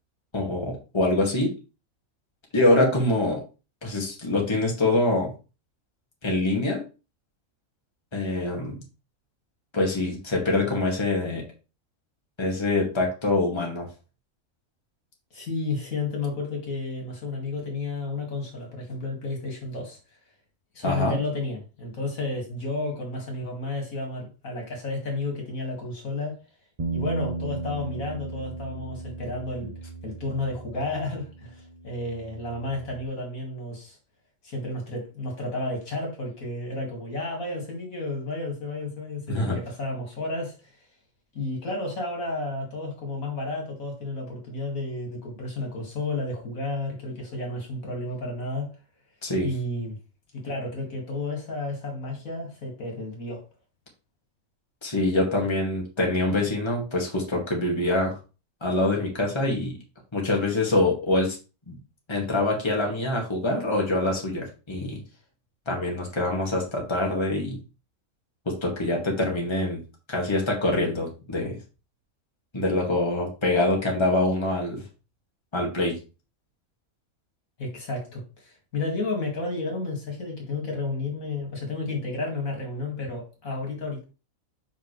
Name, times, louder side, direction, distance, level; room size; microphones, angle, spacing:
voice 1, 0.3-1.5 2.5-3.4 3.8-5.3 6.2-6.8 8.1-8.8 9.7-11.4 12.4-13.9 20.8-21.2 39.3-39.6 49.2-49.5 54.8-58.2 58.6-59.7 60.1-61.4 61.7-61.8 62.1-65.0 65.7-67.6 68.5-69.8 70.1-71.6 72.5-74.8 75.5-76.0, left 2 dB, 20° left, 1.9 m, -25 dB
voice 2, 15.3-20.0 20.7-26.4 26.9-29.7 30.0-34.0 34.4-40.7 41.3-48.7 49.4-50.0 50.3-53.4 77.6-84.0, left 2 dB, 75° left, 2.5 m, -32 dB
Bass guitar, 26.8-33.0, right 4 dB, 35° right, 0.6 m, -36 dB
7.5 x 5.3 x 3.2 m
omnidirectional pair, 1.5 m